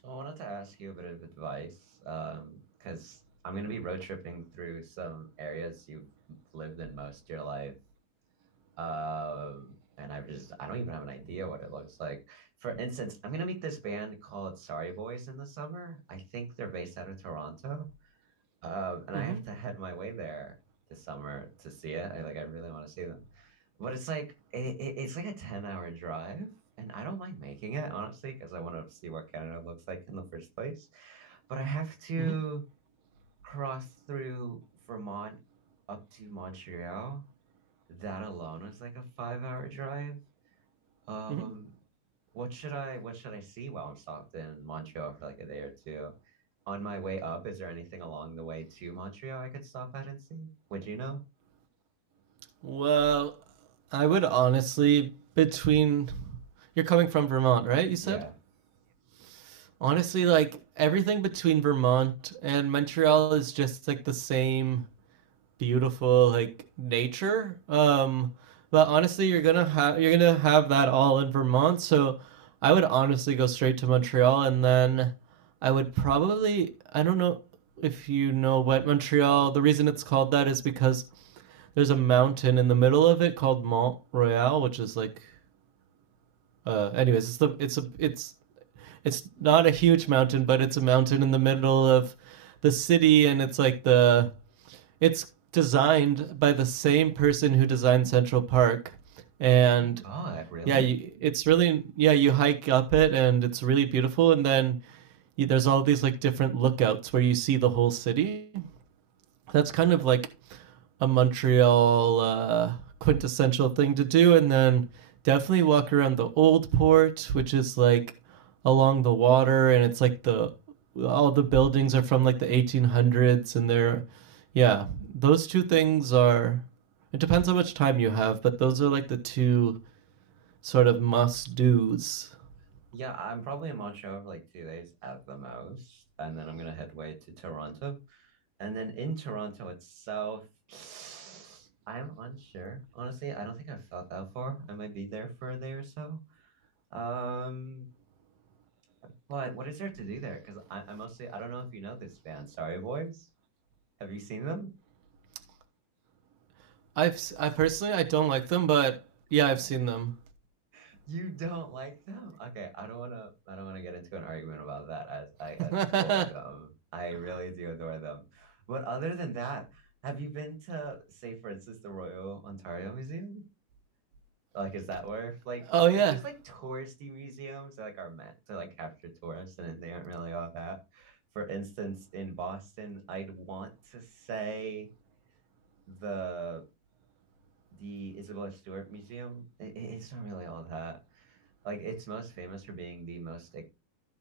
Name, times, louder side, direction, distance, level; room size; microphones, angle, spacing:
voice 1, 0.0-6.1 6.5-7.8 8.8-17.9 18.6-20.5 20.9-26.5 26.8-32.6 33.4-34.6 34.9-35.4 35.9-37.2 37.9-40.2 41.1-41.7 42.4-46.1 46.7-51.2 58.0-58.3 99.6-101.0 132.9-138.3 138.6-146.5 146.9-147.9 149.0-153.3 154.0-154.7 160.7-173.4 174.6-175.7 175.9-184.9 185.9-186.6 187.8-191.4 191.7-193.7, right 4 dB, 85° right, 3.7 m, -39 dB
voice 2, 52.6-53.3 53.9-56.2 56.8-58.2 59.8-64.8 65.6-66.5 66.8-68.3 68.7-72.1 72.6-75.1 75.6-77.4 77.8-81.0 81.8-85.1 86.7-88.3 88.8-94.3 94.7-95.2 95.5-98.8 99.4-100.0 100.7-104.8 105.4-108.7 109.5-110.2 110.5-110.6 111.0-114.9 115.2-118.0 118.6-120.5 120.9-124.0 124.5-126.6 127.1-129.8 130.6-132.3 157.0-159.0 159.3-160.1 165.7-166.3 175.7-176.2, right 10 dB, 65° right, 1.6 m, -23 dB
15.5 x 5.6 x 3.0 m
omnidirectional pair, 4.4 m